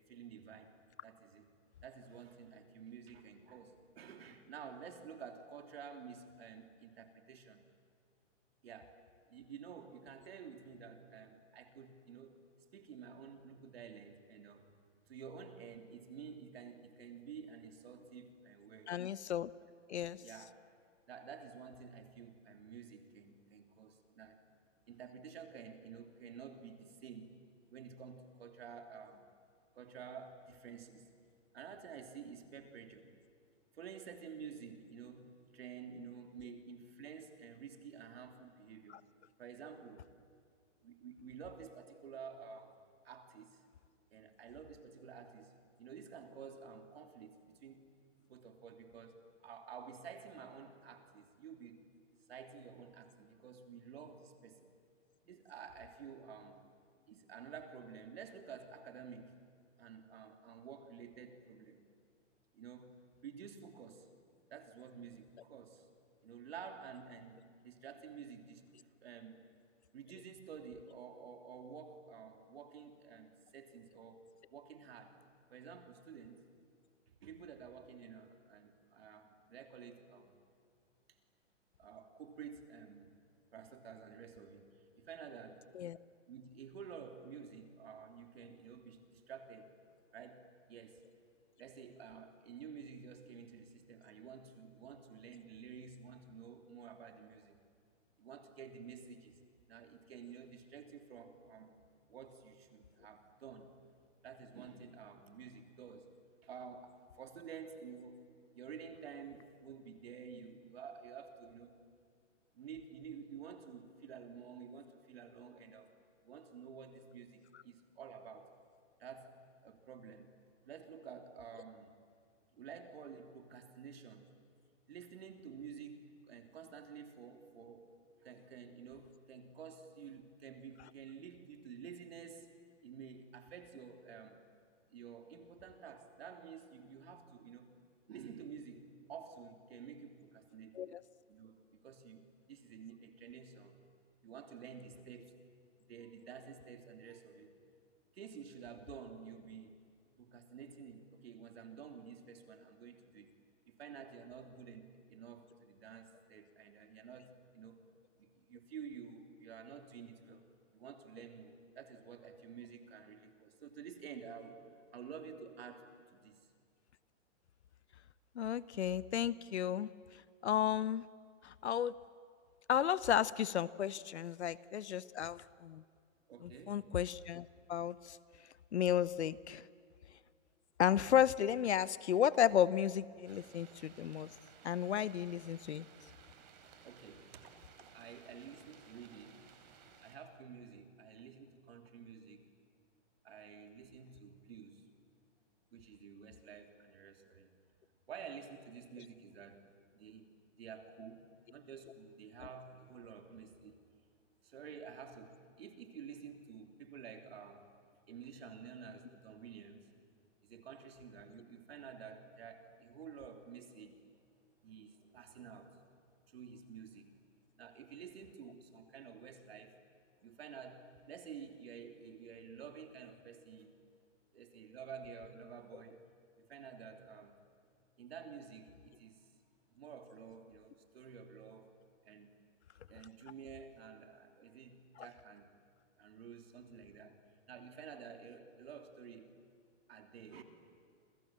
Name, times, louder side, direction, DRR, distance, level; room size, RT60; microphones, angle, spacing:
voice 1, 0.1-1.4 1.8-7.7 8.6-9.0 9.3-12.4 12.7-14.7 15.1-19.0 20.2-20.5 21.1-24.4 24.9-27.4 27.7-29.3 29.7-31.1 31.5-33.1 33.7-39.0 39.4-40.1 40.8-43.6 44.1-45.5 45.8-47.9 48.3-51.8 52.3-54.7 55.2-56.6 57.1-59.3 59.8-61.9 62.5-63.0 63.2-64.1 64.5-65.9 66.2-68.6 69.0-69.4 69.9-74.2 74.5-75.2 75.5-76.5 77.2-80.3 81.8-83.1 83.5-85.6 86.3-89.8 90.1-91.0 91.6-97.6 98.2-99.4 99.7-103.7 104.2-106.1 106.4-108.2 108.5-111.8 112.5-115.9 116.2-118.5 119.0-119.4 119.6-120.3 120.6-121.9 122.5-124.3 124.9-127.9 128.2-132.5 132.8-134.4 134.9-137.8 138.1-140.7 141.3-143.8 144.2-145.3 145.9-147.5 148.1-149.8 150.2-153.4 153.7-157.8 158.2-160.5 160.7-166.5 176.3-176.8 186.8-189.5 190.0-192.5 193.2-194.9 195.7-197.5 198.1-199.6 199.9-203.8 204.4-207.7 208.1-209.9 210.4-214.0 214.6-216.0 216.3-217.1 217.6-219.7 220.2-223.8 224.3-226.0 226.4-227.4 228.0-229.3 229.7-231.7 232.0-232.4 232.9-235.5 236.0-237.2 237.5-239.3 239.9-240.4, right 7 dB, 55° right, 5 dB, 3.2 m, -51 dB
voice 2, 18.9-19.5 19.9-20.2 85.7-86.0 140.8-141.0 168.3-171.0 171.4-171.9 172.7-175.8 176.4-178.2 178.7-179.7 180.8-184.3 184.6-185.8 235.0-235.1, left 10 dB, 60° left, 18 dB, 0.8 m, -33 dB
sound 1, 183.2-190.2, right 7 dB, 35° right, 3.2 m, -60 dB
29.5 x 27.0 x 7.5 m, 2.1 s
hypercardioid pair, 165°, 37 cm